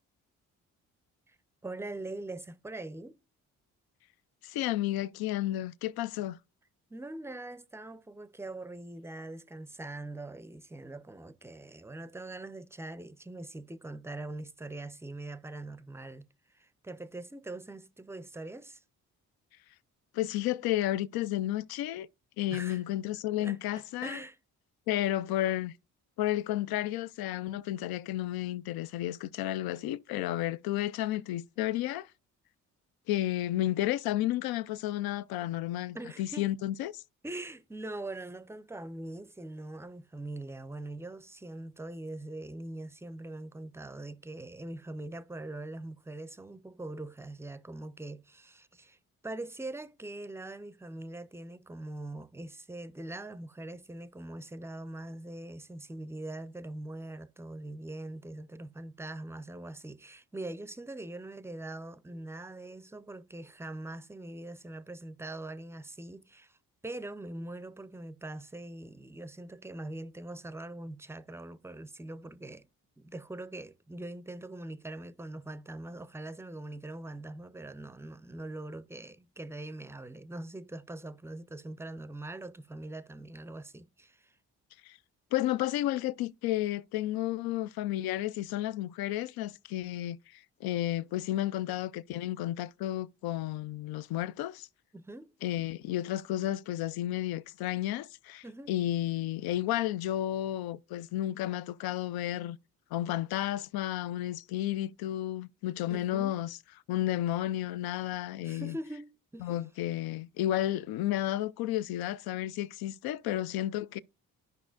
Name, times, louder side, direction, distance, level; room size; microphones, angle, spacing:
voice 1, 1.6-3.2 6.9-16.2 16.5-18.8 22.5-22.8 23.4-24.4 35.9-36.5 37.2-49.0 49.2-66.6 66.8-72.7 73.0-84.3 94.9-95.3 98.4-98.7 105.9-106.4 108.4-109.5, right 2 dB, 5° right, 0.5 m, -42 dB
voice 2, 4.4-6.4 20.1-22.1 22.4-24.2 24.9-25.7 26.2-32.1 33.1-37.0 84.8-85.0 85.3-94.7 95.4-102.6 102.9-106.6 106.9-108.7 109.4-114.0, left 14 dB, 65° left, 0.5 m, -32 dB
12.0 x 5.3 x 2.5 m
hypercardioid pair, 45°, 40 cm